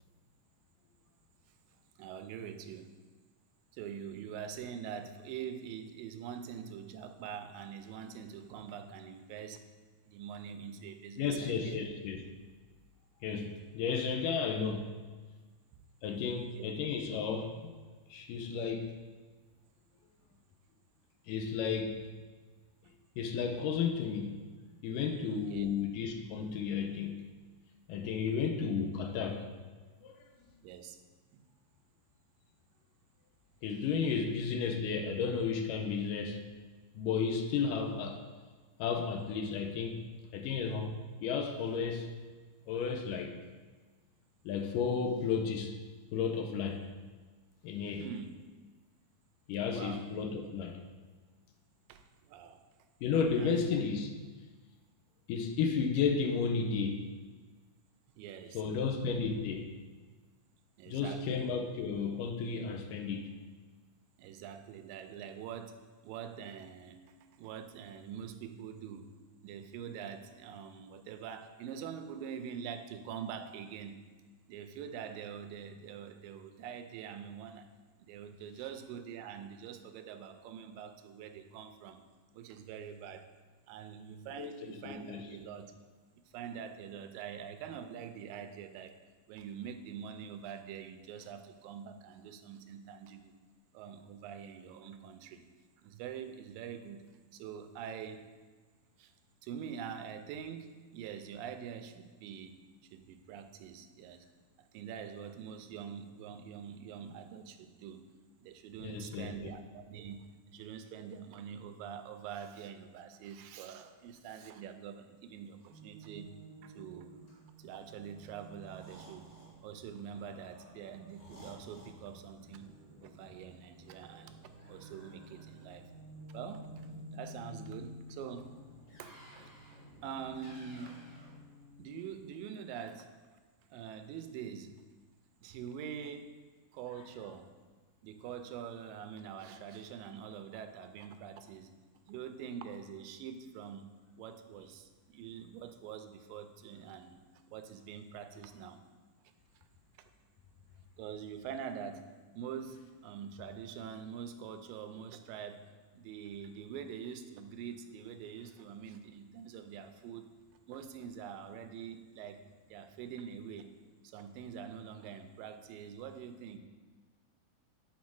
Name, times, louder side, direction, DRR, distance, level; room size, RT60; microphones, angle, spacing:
voice 1, 2.0-3.0 3.7-9.7 10.1-11.8 16.3-16.7 25.3-25.7 30.6-31.0 31.3-31.4 48.0-48.4 49.7-50.1 51.9-52.6 53.4-53.8 58.2-58.6 60.8-61.5 64.2-67.0 67.3-69.1 69.4-74.1 74.5-77.7 78.0-82.0 82.3-83.3 83.7-85.8 86.3-89.0 89.3-93.3 93.7-95.5 95.8-97.0 97.3-98.3 99.0-99.1 99.4-102.6 102.9-104.3 104.6-108.0 108.4-116.3 116.6-117.1 117.6-119.3 119.6-122.7 123.0-124.4 124.7-125.9 126.3-128.5 129.0-129.5 130.0-131.0 131.8-133.1 133.7-134.8 135.4-136.3 136.7-137.6 138.0-141.7 142.1-147.2 147.5-148.8 151.0-160.3 160.7-162.4 162.7-163.7 164.0-166.6, right 8 dB, 85° right, 8 dB, 2.3 m, -45 dB
voice 2, 11.2-12.2 13.2-14.9 16.0-17.7 18.1-18.9 21.3-22.0 23.2-24.4 24.8-27.2 27.9-29.5 30.0-30.2 33.6-36.4 36.9-38.2 38.8-40.0 40.3-42.1 42.7-43.4 44.5-45.8 46.1-46.8 47.6-48.1 49.5-50.8 53.0-54.1 55.3-57.0 58.5-59.7 60.9-63.3 84.4-84.5 84.8-85.3 108.8-109.3, left 6 dB, 80° left, 5 dB, 2.2 m, -33 dB
sound 1, 115.7-119.9 122.9-132.2, equal, 60° right, 1.3 m, -52 dB
sound 2, 117.1-131.4, right 2 dB, 25° left, 1.7 m, -56 dB
8.4 x 4.3 x 4.6 m, 1.4 s
omnidirectional pair, 3.9 m